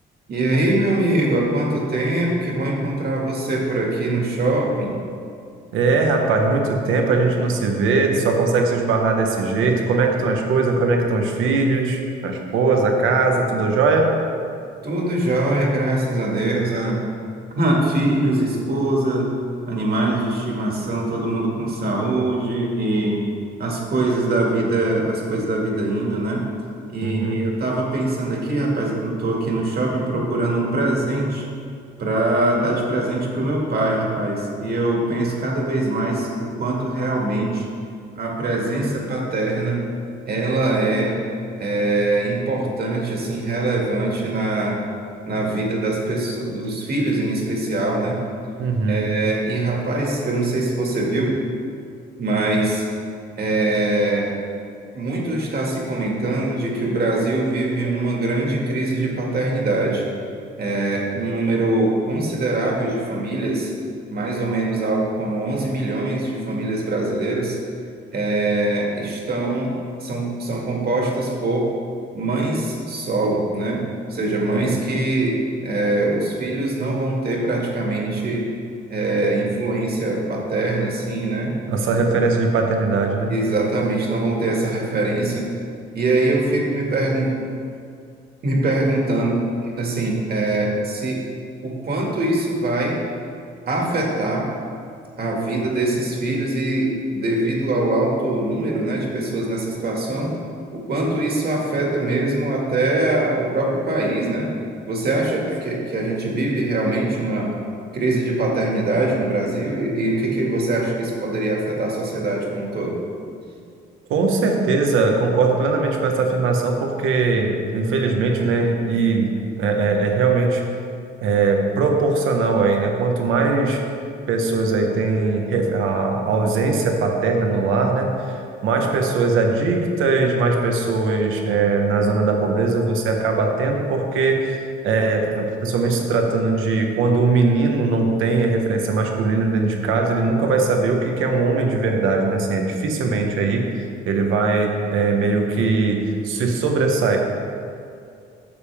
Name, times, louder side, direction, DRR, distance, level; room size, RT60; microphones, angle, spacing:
voice 1, 0.3-5.0 14.8-17.1 17.6-19.4 19.7-23.3 23.6-26.4 26.9-31.4 32.0-37.7 38.2-39.9 40.3-41.2 41.6-44.8 45.2-48.2 48.9-51.4 52.2-52.9 53.4-54.4 54.9-60.0 60.6-63.7 64.1-67.6 68.1-71.7 72.1-78.5 78.9-81.5 81.9-82.2 83.3-85.5 85.9-87.3 88.4-91.2 91.6-93.0 93.7-94.5 95.2-100.4 100.7-104.5 104.9-107.5 107.9-113.0, right 2 dB, 50° right, -2 dB, 2.1 m, -23 dB
voice 2, 5.7-14.2 27.0-27.3 48.6-49.0 81.7-83.3 114.1-120.6 121.2-123.8 124.3-134.6 134.8-147.2, right 3 dB, 90° right, 3 dB, 1.0 m, -20 dB
12.0 x 7.0 x 3.5 m, 2.4 s
cardioid pair, 90°, 20 cm